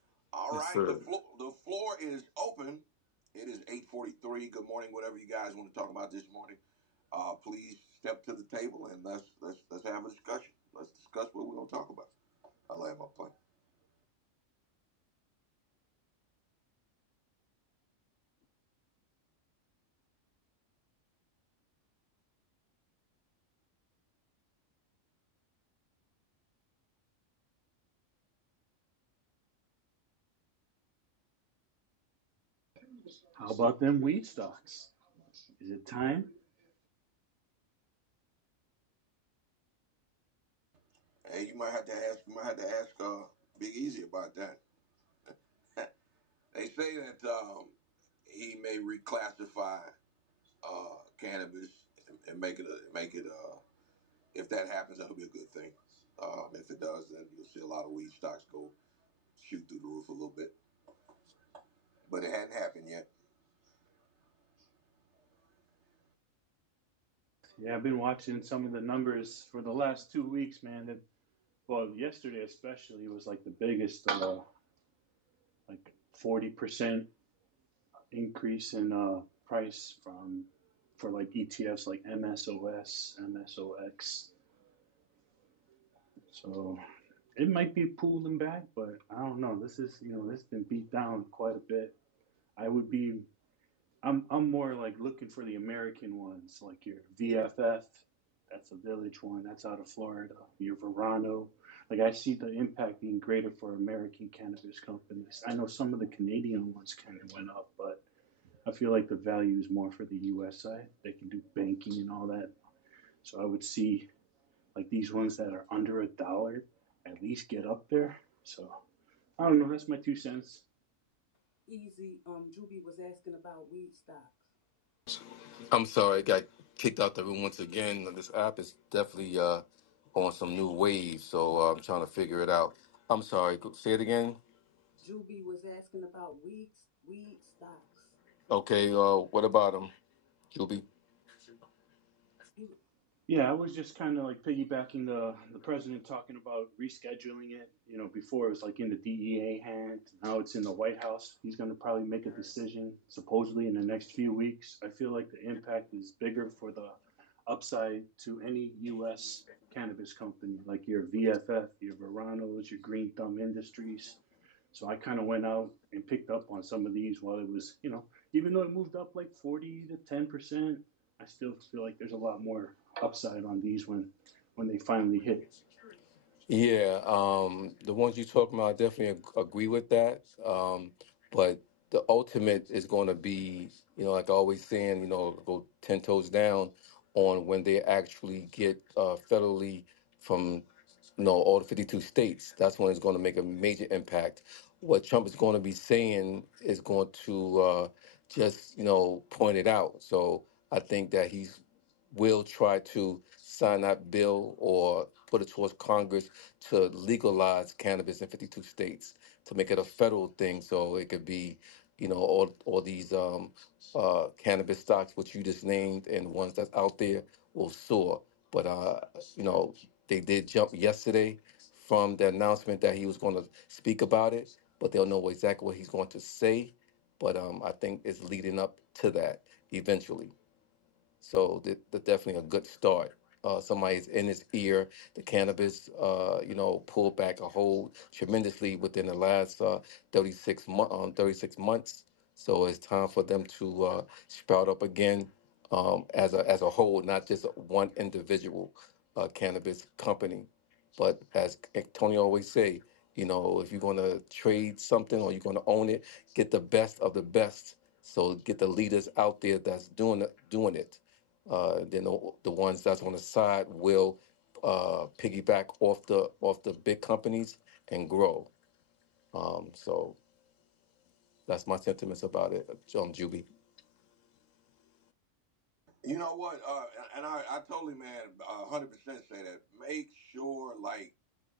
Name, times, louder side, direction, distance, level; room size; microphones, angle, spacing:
voice 1, 0.3-2.8 3.3-6.6 7.1-12.0 12.7-13.3 41.2-43.3 43.5-44.6 45.8-45.9 46.5-47.7 48.3-49.9 50.6-53.6 54.3-58.7 59.4-60.5 61.5-61.6 62.1-63.1 276.0-281.1, right 4 dB, 60° right, 1.5 m, -40 dB
voice 2, 32.9-34.9 35.3-36.3 67.6-71.0 71.7-74.5 75.7-75.8 76.1-77.1 78.1-80.4 81.0-84.3 86.3-87.0 87.4-91.9 92.6-93.3 94.0-97.8 98.5-108.0 108.7-112.5 112.9-114.1 114.8-116.6 117.0-118.8 119.4-120.6 143.3-157.0 157.5-159.4 159.7-164.1 164.7-168.0 168.3-170.8 171.2-174.0 174.6-175.4, right 6 dB, 85° right, 1.4 m, -35 dB
voice 3, 121.7-124.3 135.0-138.1 142.6-142.8, left 6 dB, 45° left, 2.1 m, -46 dB
voice 4, 125.1-126.5 126.8-129.6 130.1-132.7 133.1-134.4 138.5-139.9 140.5-140.8 141.5-141.6 175.8-175.9 176.5-180.9 181.3-181.6 181.9-183.7 184.0-189.8 190.2-190.6 191.2-200.4 200.7-201.6 202.1-203.2 203.4-205.1 205.3-209.1 209.5-217.2 217.5-218.2 218.5-221.4 221.9-224.5 224.8-226.7 227.2-228.7 229.0-229.4 229.7-230.3 231.2-233.1 233.4-242.0 242.4-245.3 245.7-248.9 249.2-250.5 250.9-252.8 253.2-257.6 258.1-260.9 261.5-264.1 264.6-267.5 267.9-268.4 269.3-270.1 271.5-273.4, left 11 dB, 75° left, 1.0 m, -30 dB
6.2 x 5.3 x 3.8 m
omnidirectional pair, 1.4 m